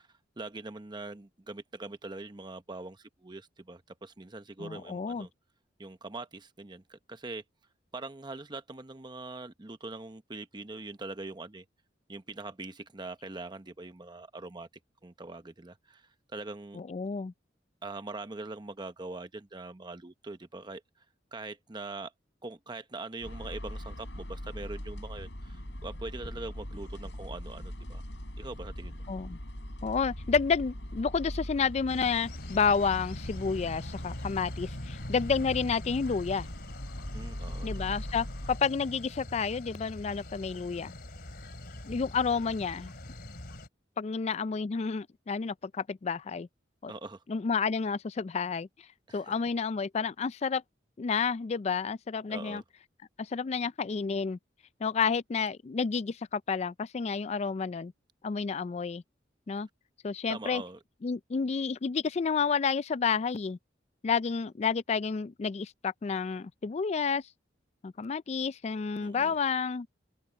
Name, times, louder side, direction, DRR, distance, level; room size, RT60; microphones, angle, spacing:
voice 1, 0.4-5.3 5.8-7.4 7.9-11.6 12.1-14.7 15.0-16.8 17.8-20.8 21.3-22.1 22.4-28.0 28.4-29.0 37.1-38.0 46.9-47.2 49.1-49.3 52.3-52.6 60.3-60.8 69.0-69.4, right 3 dB, 25° right, 0.8 m, -42 dB
voice 2, 4.6-5.3 16.7-17.3 29.1-29.4 29.8-36.5 37.6-40.9 41.9-42.9 44.0-46.5 46.8-46.9 47.3-48.7 49.1-50.6 51.0-52.6 53.2-54.4 54.8-57.9 58.2-59.0 59.5-59.7 60.0-60.6 61.0-63.6 64.0-67.2 67.8-69.9, left 5 dB, 35° left, 0.3 m, -30 dB
sound 1, 23.2-38.6, equal, 70° left, 5.7 m, -41 dB
sound 2, 31.9-43.7, left 1 dB, 55° left, 3.3 m, -43 dB
open air
head